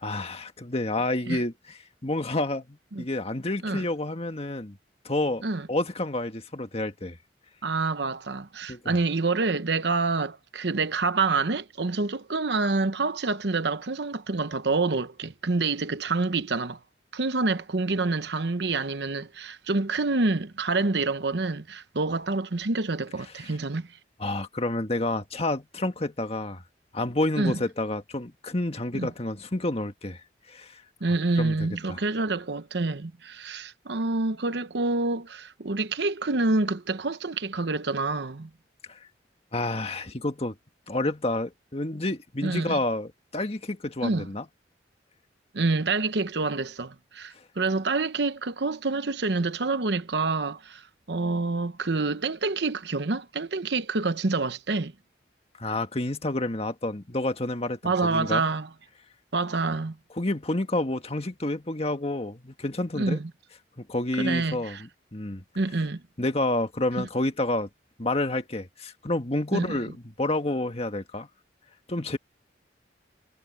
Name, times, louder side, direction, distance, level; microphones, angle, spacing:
voice 1, 0.0-1.5 2.0-4.8 5.0-7.2 8.7-9.0 24.2-26.6 26.9-30.2 30.5-30.8 31.4-32.0 38.9-39.0 39.5-40.5 40.9-44.4 55.6-58.4 60.2-63.2 63.8-65.4 66.2-67.7 68.0-71.3 71.9-72.2, left 2 dB, 35° left, 1.7 m, -29 dB
voice 2, 7.6-16.8 17.1-23.9 27.4-27.6 29.0-29.1 31.0-38.5 42.4-42.8 44.0-44.3 45.5-54.9 57.8-58.7 59.3-60.0 62.9-63.3 64.2-64.8 65.6-66.0 67.0-67.1 69.5-69.8, right 3 dB, 65° right, 0.9 m, -27 dB
head